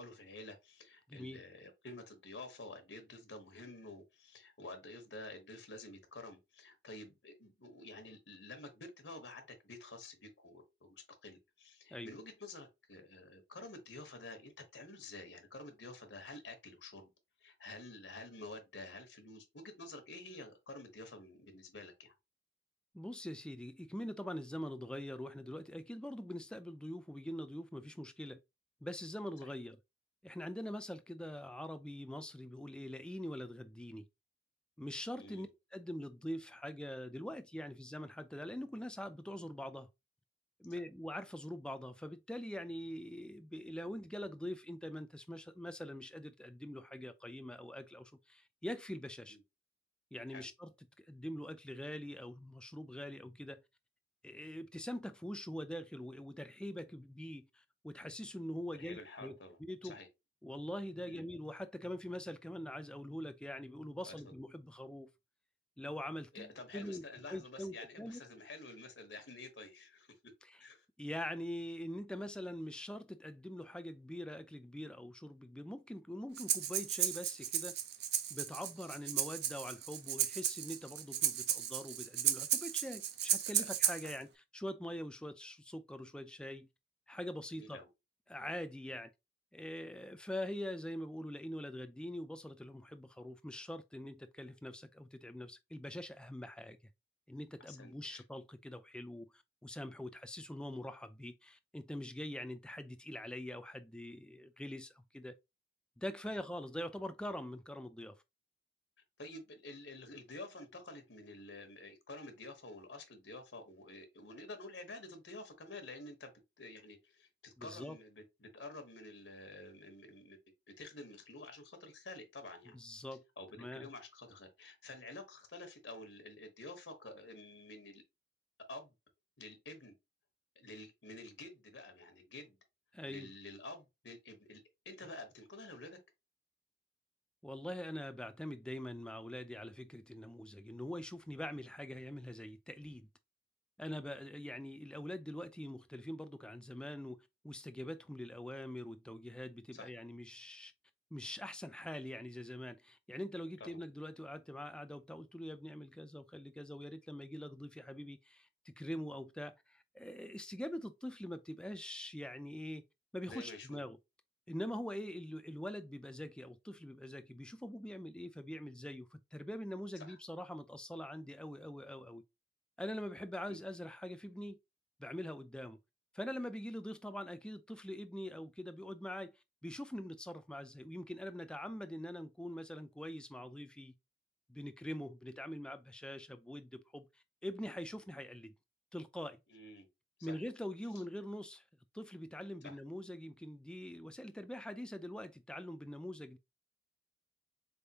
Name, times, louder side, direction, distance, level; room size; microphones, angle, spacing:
voice 1, 0.0-17.1 17.4-22.1 29.4-29.6 35.2-35.5 49.3-49.4 50.3-50.5 58.7-59.6 59.8-60.1 61.1-61.3 64.0-64.1 66.3-70.3 70.6-70.9 83.6-83.7 84.0-84.2 87.5-87.9 88.8-89.0 97.7-98.2 106.3-106.4 109.2-120.4 120.8-122.8 123.4-128.0 128.7-128.9 129.4-130.0 130.6-132.6 133.0-136.0 149.7-149.9 153.6-153.8 163.3-163.8 170.1-170.2 173.5-173.6 189.5-189.9 190.2-190.5 192.6-192.7, left 2 dB, 85° left, 1.0 m, -50 dB
voice 2, 1.1-1.4 11.9-12.1 22.9-28.4 28.8-29.8 30.2-34.1 34.8-39.9 40.6-49.4 50.1-50.7 51.0-53.6 54.2-59.3 59.6-60.0 60.4-65.1 65.8-67.0 67.3-68.2 71.0-77.8 78.3-84.3 84.5-86.7 87.1-87.8 88.3-89.1 89.5-96.8 97.3-105.4 106.0-108.2 117.6-118.0 122.7-123.2 123.6-123.9 132.9-133.3 137.4-143.1 143.8-147.2 147.4-150.7 151.1-162.8 163.1-164.0 164.5-172.2 172.8-174.6 175.0-175.8 176.1-179.3 179.6-183.9 184.5-188.5 188.9-189.4 190.2-191.6 191.9-196.4, left 1 dB, 5° left, 0.3 m, -44 dB
Breathing, 76.4-84.2, right 10 dB, 70° right, 0.6 m, -34 dB
4.1 x 3.5 x 2.8 m
head